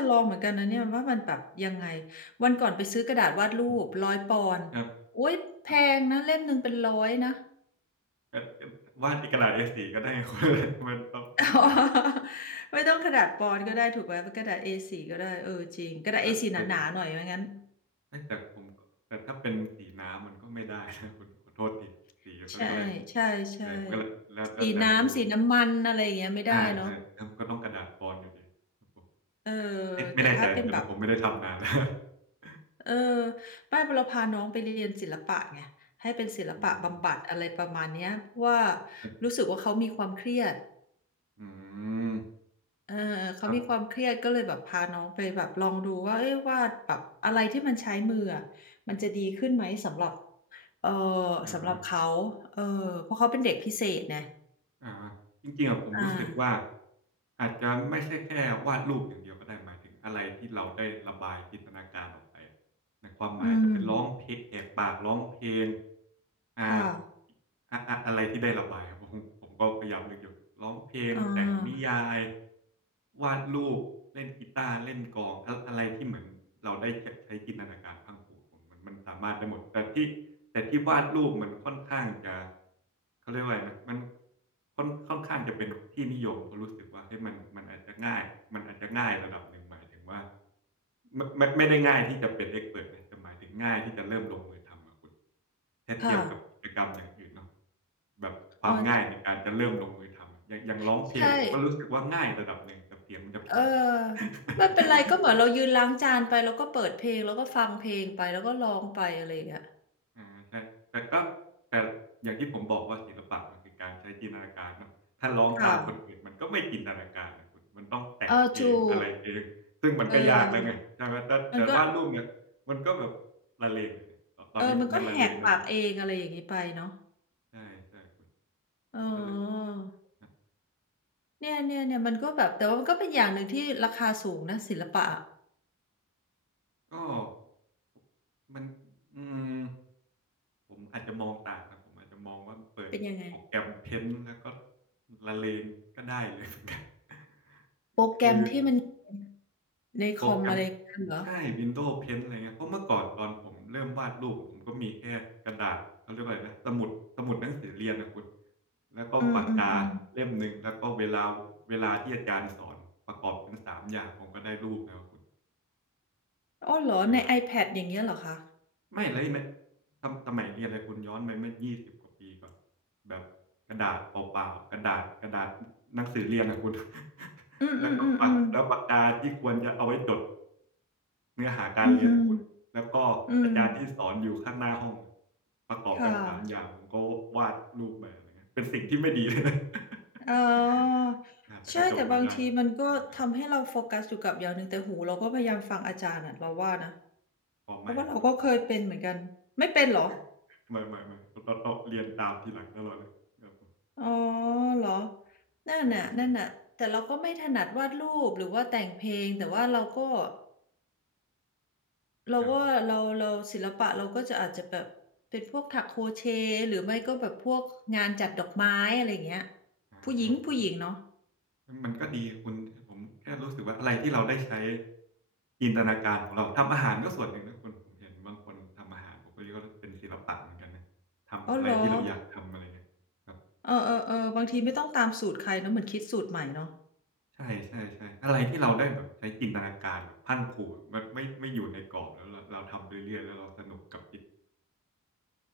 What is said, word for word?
ลองเหมือนกันนะเนี่ยว่ามันแบบยังไง วันก่อนไปซื้อกระดาษวาดรูป ร้อย ปอนด์ ครับ อุ๊ย แพงนะ เล่มหนึ่งเป็น ร้อย นะ เออ เออ วาดในกระดาษ เอ สี่ ก็ได้ มันต้อง อ๋อ ไม่ต้องกระดาษปอนด์ก็ได้ถูกไหม? เป็นกระดาษ เอ สี่ ก็ได้ เออ จริง กระดาษ เอ สี่ หนา ๆ หน่อยว่างั้น เอ๊ะ แต่ผม แต่ถ้าเป็นสีน้ำมันก็ไม่ได้นะคุณ ขอโทษที สีก็ใช่ เลย ใช่ เลยก็เลย แล้ว ๆ แลส้ีวแต่น้คน ำ สีน้ำมัน อะไรอย่างเงี้ย ไม่ไดอ้า เนาใชะ ่ ครับ ก็ต้องกระดาษปอนด์อยู่ดี ครับผม เออ เอ๊ะ ไแมต่่แน่ถ้ใจาเป็นแบบบ ผมไม่ได้ทำนาน แล้ว เออ ไม่ เราพาน้องไปเรียนศิลปะไง ให้เป็นศิลปะบำบัด อะไรประมาณเนี้ย เพราะว่าครับ รู้สึกว่าเขามีความเครียด อืม เออ เขาครับ มีความเครียด ก็เลยแบบพาน้องไปแบบลองดูว่า เอ๊ะ วาดแบบอะไรที่มันใช้มืออะ มันจะดีขึ้นไหมสำหรับ เอ่อ อืสำหรับเขม า เออ เพราะเขาเป็นเด็กพิเศษไง อา จริง ๆ อะผมอรู้สึกา ว่า อาจจะไม่ใช่แค่วาดรูปอย่างเดียวก็ได้ หมายถึงอะไรที่เราได้ระบายจินตนาการออกไปอะ ในความหมอืายจะเป็นร้องม เพลง แหกปากร้องเพลง อ่า ค่ะ อ อ อะไรที่ได้ระบายอะ ผม ผมก็พยายามนึกอยู่ ร้องเพลง แต่งนิเออ ยาย วาดรูป เล่นกีตาร์ เล่นกลอง อะ อะไรที่เหมือนเราได้ จ ใช้จินตนาการพรั่งพรู ผมมัน มันสามารถได้หมด แต่ที่ แต่ที่วาดรูปมันค่อนข้างจะ เขาเรียกว่าอะไรนะ มันค่อน ค่อนข้างจะเป็นที่นิยม เพราะรู้สึกว่า เฮ้ย มัน มันอาจจะง่าย มันอาจจะง่ายระดับหนึ่ง หมายถึงว่า ม ไม่ ไม่ได้ง่ายที่จะเป็น เอกเปิร์ต นะ แต่หมายถึงง่ายที่จะเริ่มลงมือทำอะคุณ ถ้าคเท่ียบกับะ กิจกรรมอย่างอื่นเนาะ แบบคอวา๋อ ามง่ายในการจะเริ่มลงมือทำ อย่าง อย่างร้องเพใลชง ผมก็่ รู้สึกว่าง่ายระดับหนึ่ง แต่เสียงมันจะเเพออ ี้ยน ไม่เป็นไร ก็เหมือนเรายืนล้างจานไป เราก็เปิดเพลง เราก็ฟังเพลงไป แล้วก็ร้องไป อะไรอย่างเงี้ย อา ใช่ แต่ก็ แต่อย่างที่ผมบอกว่า ศิลปะมันคือการใช้จินตนาการเนาะ ถ้าร้องคต่ามคะ นอื่นมันก็ไม่จินตนาการอะคุณ มันต้องแต่เออ ถงเอูง อะก ไรเอง ซึ่งมันเออ ก็ยากแล้วไง ใช่ไหม แต่ แตมัน่ก็ วาดรูปเนี่ย มันก็แบบบรรเลง ต ตอเออ นนี้มันก็แหมันบรรเลงได้หมด กปากเอง อะไรอย่างงี้ไปเนาะ ใช่ ๆ คุณ อ๋อ มันก็เลย ครับ เนี่ย ๆ ๆ มันก็แบบ แต่ว่ามันก็เป็นอย่างหนึ่งที่ราคาสูงนะ ศิลปะอะ ก็ มัน อืม ผมอาจจะมองต่างนะ ผมอาจจะมองว่าเปิดเป็นยังไง? โปรแกรม Paint แล้วก็บรรเลงก็ได้เลย เหมือนกัน โปรแกครืมอ ที่มัน ในโคอม ปรแกรม อะไรอย่างงั้นเหรอ? ใช่ Windows Paint อะไรเงี้ย เพราะเมื่อก่อนตอนผมเริ่มวาดรูป ผมก็มีแค่กระดาษ เขาเรียกว่าอะไรนะ สมุด สมุดหนังสือเรียนอะคุณ แล้วก็อืปากกาม ๆ ๆ เล่มหนึ่ง แล้วก็เวลา เวลาที่อาจารย์สอนประกอบเป็น สาม อย่าง ผมก็ได้รูปแล้วคุณ อ้อ เหรอ? ใน อา iPad อย่างเงี้ยเหรอคะ? ไม่เลย ใน ส สมัยเรียนเลยคุณ ย้อนไปเมื่อ ยี่สิบ กว่าปีก่อน แบบกระดาษเปล่า ๆ กระดาษ กระดาษ อ หนังสือเรียนอะคุณ อืแล้วก็ปาก อ ๆ ๆ ๆ แล้วปากกาที่ควรจะเอาไว้จด เนื้อหากาอรือฮเรียนึ อะคุณ แล้วก็อืม อาจารย์ที่สอนอยู่ข้างหน้าห้อง ประกอบคก่ัน สาม ะ อย่าง ผมก็วาดรูปไป อะไรเงี้ย เป็นสิ่งที่ไม่ดี เลยนะ อ๋อ อา แต่ใชก่ ็จแต่บางบมาได้ ทีมันก็ทำให้เราโฟกัสอยู่กับอย่างหนึ่ง แต่หูเราก็พยายามฟังอาจารย์อะ เราว่านะ อ๋อ เพไมรา่ะว่าเรคารับ ก็เคยเป็นเหมือนกัน ไม่เป็นเหรอ? ไม่ ๆ ๆ ต ต เรียนตามทีหลังตลอดเลย ครับผม อ๋อ เหรอ? นั่นครับ น่ะ ๆ แต่เราก็ไม่ถนัดวาดรูป หรือว่าแต่งเพลง แต่ว่าเราก็ เราครับ ว่าเรา เรา ศิลปะเราก็จะ อาจจะแบบเป็นพวกถักโครเชต์ หรือไม่ก็แบบพวกงานจัดดอกไม้ อะไรอย่างเงี้ย อผู้หญิา ง ๆ เนาะ อืม มันก็ดีคุณ ผมแค่รู้สึกว่า อะไรที่เราได้ใช้จินตนาการของเรา ทำอาหารก็ส่วนหนึ่งนะคุณ ผมเห็นบางคนทำอาหาร ผมก็เรียกว่าเป็นศิลปะเหมือนกันนะ ทอ๋อ ำอะไเหรอ? รที่เราอยากทำ อะไรเงี้ย ครับ เออ ๆ ๆ บางทีไม่ต้องตามสูตรใครเนาะ เหมือนคิดสูตรใหม่เนาะ ใช่ ๆ ๆ อะไรที่เราได้แบบใช้จินตนาการแบบพรั่งพรู มันไม่ ไม่อยู่ในกรอบ แล้วเรา เราทำเรื่อย ๆ แล้วเราสนุกกับจิต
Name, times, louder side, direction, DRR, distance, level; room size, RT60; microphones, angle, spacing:
voice 1, 0.0-4.7 5.1-7.4 11.4-17.6 22.5-24.0 24.6-27.0 29.5-30.8 32.9-35.7 36.0-40.6 42.9-48.4 48.9-50.1 50.5-54.3 55.9-56.3 63.4-64.0 66.7-67.0 71.1-71.8 96.0-96.3 98.7-98.9 101.2-101.5 103.5-104.2 104.6-109.6 115.6-115.9 118.3-119.1 120.1-120.6 121.5-121.8 124.6-127.0 128.9-129.9 131.4-135.2 142.9-143.4 148.0-148.8 149.1-149.3 149.9-151.3 159.2-159.9 166.6-168.4 177.6-178.5 181.8-182.4 183.3-183.7 186.0-186.4 190.2-191.2 191.6-196.9 197.9-199.3 199.6-200.2 204.0-205.1 205.7-206.5 206.8-210.3 212.3-214.9 215.3-219.5 220.0-221.0 231.5-232.1 233.6-236.7, left 4 dB, 40° left, 7 dB, 1.0 m, -28 dB
voice 2, 8.3-11.3 11.6-11.7 16.2-16.7 18.1-18.7 19.1-21.1 21.6-21.9 22.3-22.9 23.6-25.1 26.5-28.4 30.0-31.9 32.4-32.6 36.6-36.9 41.4-42.2 43.5-43.6 51.4-51.8 54.8-55.1 55.4-56.6 57.4-59.8 60.0-62.5 63.2-65.7 66.6-66.9 67.9-69.2 69.6-70.3 70.6-72.3 73.1-73.8 74.1-74.3 74.6-76.4 76.6-76.9 77.3-78.2 78.7-80.1 80.5-82.5 83.3-84.0 84.8-88.2 88.5-90.2 91.1-92.8 93.1-94.9 96.1-96.2 96.8-97.4 98.2-98.3 98.6-102.8 103.1-103.3 104.2-104.6 105.0-105.1 110.2-110.6 111.1-111.2 111.7-111.9 112.2-113.4 113.8-114.9 115.2-115.8 116.2-117.4 117.7-119.4 119.8-122.2 122.7-123.1 123.6-124.1 124.5-125.5 127.5-128.1 129.1-129.3 136.9-137.3 138.5-138.7 139.1-139.7 140.7-142.9 143.5-144.3 145.2-146.8 147.1-147.2 148.2-148.5 150.2-150.6 151.2-155.8 156.1-156.9 157.2-158.2 158.9-159.2 159.6-159.9 160.1-161.4 161.7-162.8 163.2-165.0 167.1-167.2 168.9-169.4 170.0-171.8 172.2-172.4 173.1-173.2 173.7-175.5 175.9-177.6 178.2-178.6 178.9-180.2 181.4-182.1 182.9-183.2 183.5-185.0 185.8-189.8 190.7-190.8 191.5-191.6 191.9-192.4 192.9-193.0 197.7-198.0 200.7-201.2 201.5-203.0 203.4-203.5 205.9-206.0 212.4-212.5 219.9-220.3 221.7-224.8 225.6-227.7 228.0-230.8 231.3-232.8 237.4-243.8, right 2 dB, 70° right, 2 dB, 2.1 m, -32 dB
10.5 x 5.7 x 6.6 m, 0.68 s
head